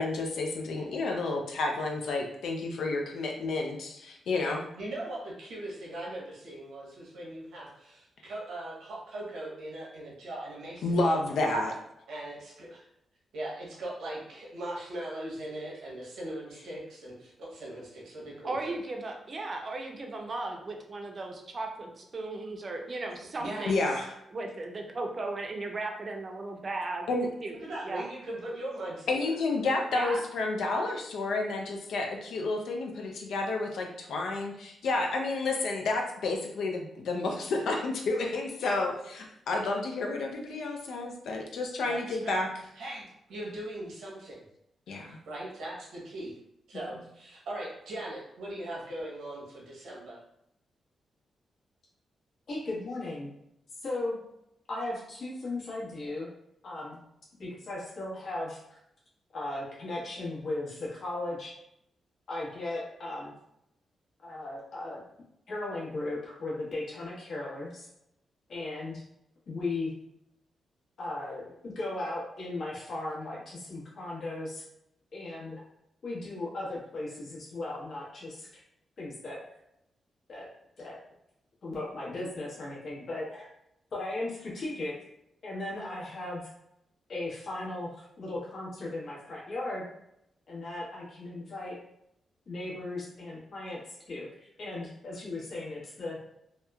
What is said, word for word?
And just say something, you know, the little taglines like, "Thank you for your commitment," you know? You know what the cutest thing I remember seeing was, was when you have co uh, hot cocoa in a in a jar, in a mason jar, Love that. and it's g yeah, it's got, like, marshmallows in it and the cinnamon sticks and not cinnamon sticks, what are they Or called? you give a yeah, or you give a mug with one of those chocolate spoons or, you know, something Yeah. Yes. with the the cocoa, and and you wrap it in a little bag. It's And Look cute. at that, Yeah. maybe you can put your mugs and in you that. can get those Yeah. from Dollar Store and then just get a cute little thing and put it together with, like, twine. Yeah, I mean, listen, that's basically the the most that I'm doing, so I'd love to hear what everybody else has, but just trying to That's give right. back. Hey, you're doing something, Yeah. right? That's the key. So, all right, Janet, what do you have going on for December? Hey, good morning. So I have two things I do um, because I still have uh, connection with the college. I get um, uh, a caroling group. We're the Daytona Carolers, and we uh, go out in my farm, like to some condos, and we do other places as well, not just things that that that promote my business or anything, but but I am strategic. And then I have a final little concert in my front yard, and that I can invite neighbors and clients to. And as you were saying, it's the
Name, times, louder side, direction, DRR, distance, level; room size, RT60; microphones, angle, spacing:
voice 1, 0.0-4.6 10.8-11.7 23.7-24.1 27.1-27.3 29.1-42.5 44.9-45.2, left 2 dB, 80° left, 2 dB, 0.3 m, -30 dB
voice 2, 4.7-11.3 12.1-12.9 13.3-18.7 23.4-23.9 27.6-29.4 41.8-42.4 42.8-44.4 44.9-46.3 46.7-50.2, right 1 dB, 85° right, -4 dB, 0.8 m, -40 dB
voice 3, 18.4-23.9 24.3-27.1 27.4-27.6 27.8-28.1 29.9-30.2, right 2 dB, 45° right, 2 dB, 0.5 m, -36 dB
voice 4, 52.5-53.3 53.8-54.2 54.7-56.3 56.6-57.0 57.4-58.8 59.3-61.5 62.3-63.3 64.2-65.0 65.5-67.9 68.5-69.0 69.5-69.9 71.0-74.6 75.1-75.6 76.0-78.6 79.0-79.4 80.3-80.5 80.8-81.0 81.6-83.5 83.9-84.9 85.4-86.5 87.1-89.9 90.5-91.8 92.5-96.2, left 2 dB, 65° left, -6 dB, 0.9 m, -37 dB
2.9 x 2.1 x 2.3 m, 0.79 s
cardioid pair, 60°, 0 cm